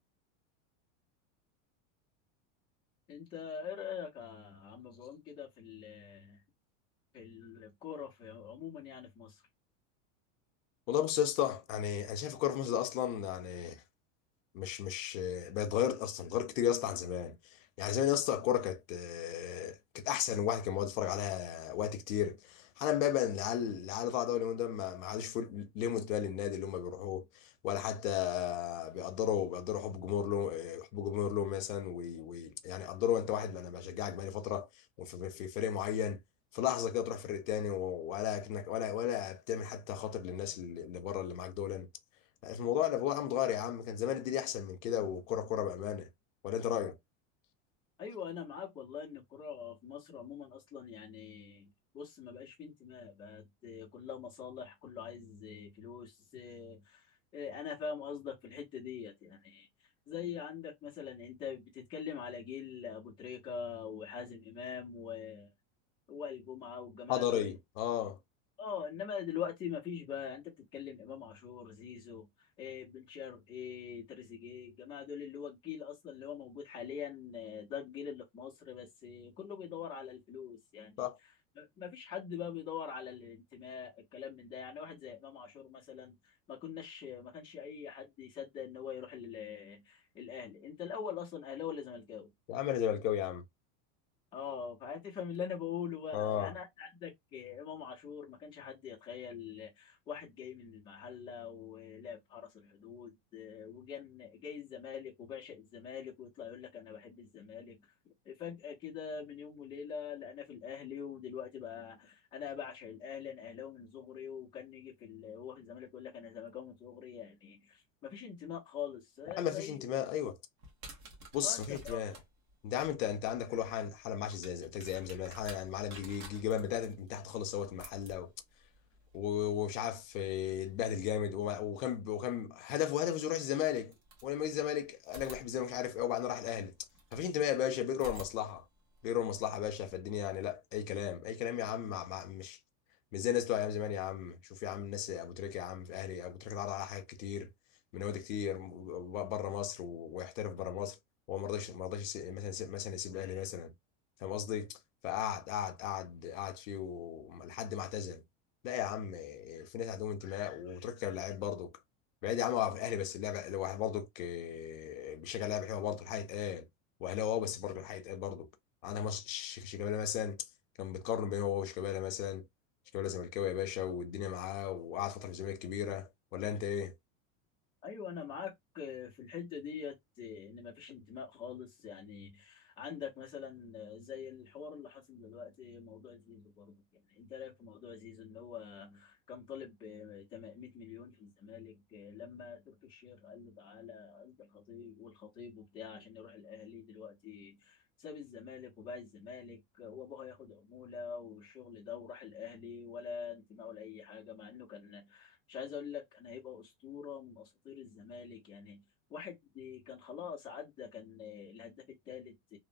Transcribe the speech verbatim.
انت ايه رايك يا عم ابراهيم كده في ال- في الكوره في عموما يعني في مصر؟ والله بص يا اسطى، يعني انا شايف الكوره في مصر ده اصلا يعني مش مش بقت اتغيرت اصلا، اتغيرت كتير يا اسطى عن زمان. يعني زمان يا اسطى الكوره كانت آه، كانت احسن، واحد كان مقعد يتفرج عليها وقت كتير. حالا بقى بقى العيال العيال طالعه دوري ده ما ما عادش فول- ليهم انتماء للنادي اللي هم بيروحوه، ولا حتى بيقدروا بيقدروا حب الجمهور له، حب الجمهور له مثلا، ويعني قدروا انت واحد انا بشجعك بقالي فتره وفي في فريق معين، في لحظه كده تروح فريق تاني و- ولا كأنك ولا ولا بتعمل حتى خاطر للناس اللي اللي بره اللي معاك دول. يعني في الموضوع الموضوع عم اتغير يا عم، كان زمان الدنيا احسن من كده وكرة كرة بامانه. ولا انت رايك؟ ايوه انا معاك والله ان الكوره في مصر عموما اصلا يعني بص ما بقاش فيه انتماء، بقت كلها مصالح، كله عايز فلوس. انا فاهم قصدك في الحته ديت يعني. زي عندك مثلا انت بتتكلم على جيل ابو تريكه وحازم امام و- ووائل جمعه والجماعه دول. حضري اه. اه انما دلوقتي ما فيش بقى، انت بتتكلم امام عاشور، زيزو، إيه بن شرقي، إيه تريزيجيه، الجماعه دول اللي هو الجيل اصلا اللي هو موجود حاليا. آه، ده الجيل اللي في مصر بس. كله بيدور على الفلوس يعني. صح. ما فيش حد بقى بيدور على الانتماء الكلام من ده. يعني واحد زي امام عاشور مثلا، ما كناش ما كانش اي حد يصدق ان هو يروح ال- الاهلي. انت الاول اصلا اهلاوي ولا زملكاوي؟ يا عم انا زملكاوي يا عم. اه فهتفهم اللي انا بقوله بقى. يعني اه. انت عندك امام عاشور، ما كانش حد يتخيل واحد جاي من المحله ولعب في حرس الحدود، وجن جاي الزمالك وبيعشق الزمالك ويطلع يقول لك انا بحب الزمالك. فجاه كده من يوم وليله لقينا في الاهلي، ودلوقتي بقى انا بعشق الاهلي، انا اهلاوي من صغري. وكان يجي في ال... هو في الزمالك يقول لك انا زملكاوي من صغري يعني. ما فيش انتماء خالص يا عم مفيش زي. انتماء، ايوه. اه بص انت مفيش فاهم. انتماء. انت يا عم انت انت عندك كل واحد حالا حالا معاش زي زي قلت لك زي ايام زمان. حالا يعني المعلم بيجي يجي جبان بدأت من تحت خالص اهوت المحله و- و- ومش عارف اه، اتبهدل جامد وما- وكان وكان هدفه هدفه يروح الزمالك، ولما جه الزمالك قال لك بحب الزمالك مش عارف ايه، وبعدين راح الاهلي. مفيش انتماء يا باشا، بيجروا ورا المصلحه، بيجروا ورا المصلحه يا باشا. فالدنيا يعني لا، اي كلام اي كلام يا عم. مع مع مش مش زي الناس بتوع ايام زمان يا عم. شوف يا عم الناس، ابو تريكه يا عم في اهلي، ابو تريكه اتعرض على حاجات كتير من نوادي كتير بره مصر و- ويحترف بره مصر، هو ما رضاش ما رضاش يسيب- مثلا يسيب- مثلا يسيب الاهلي مثلا. فاهم قصدي؟ فقعد قعد قعد قعد فيه و- لحد ما اعتزل. لا يا عم، في ناس عندهم انتماء وتركب اللعيب برضك. بعيد يا عم هو في الاهلي بس اللعبه اللي واحد برضك آه، بيشجع لعيبه حلوه برضه الحقيقه اتقال، واهلاوي اه بس برضه الحقيقه اتقال برضك. عندك ماتش ش- شيكابالا مثلا، كان بيتقارن بين هو وشيكابالا مثلا. شيكابالا زملكاوي يا باشا والدنيا معاه وقعد فتره في الزمالك كبيره، ولا انت ايه؟ ايوه انا معاك في الحته ديت ان مفيش انتماء خالص يعني. عندك مثلا زي الحوار اللي حصل دلوقتي، موضوع زيزو برضه. يعني انت رايك في موضوع زيزو ان هو كان طالب مية مليون في الزمالك، لما تركي الشيخ قال له تعالى قصد الخطيب والخطيب وبتاع عشان يروح الاهلي، دلوقتي ساب الزمالك وباع الزمالك وابوه هياخد عموله والشغل ده وراح الاهلي، ولا انتماء ولا اي حاجه، مع انه كان مش عايز اقول لك كان هيبقى اسطوره من اساطير الزمالك يعني. واحد كان خلاص عدى، كان الهداف الثالث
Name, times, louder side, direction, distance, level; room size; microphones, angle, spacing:
voice 1, 3.1-6.4 7.1-9.4 48.0-59.7 60.1-65.5 66.1-67.6 68.6-72.3 72.6-81.0 81.6-92.3 94.3-107.8 108.2-119.9 121.4-122.0 177.8-208.8 209.1-212.6, left 7 dB, 15° left, 0.5 m, -44 dB
voice 2, 10.9-13.8 14.5-36.2 36.5-41.9 42.4-46.1 46.4-47.0 67.1-68.2 81.0-81.2 92.5-93.4 96.1-96.5 119.4-120.4 121.3-122.2 122.6-128.3 129.1-133.9 134.2-136.7 137.1-138.6 139.0-142.6 143.1-147.5 147.9-151.0 151.3-153.7 154.2-154.8 155.0-158.2 158.6-161.7 162.2-166.7 167.0-168.5 168.8-170.4 170.8-172.5 172.9-176.9, left 10 dB, 75° left, 0.7 m, -35 dB
sound 1, 120.6-131.4 132.9-133.0 133.7-134.7 135.0-137.3 137.9-140.0, right 1 dB, 50° right, 1.2 m, -54 dB
2.9 x 2.1 x 2.5 m
supercardioid pair, 175°, 39 cm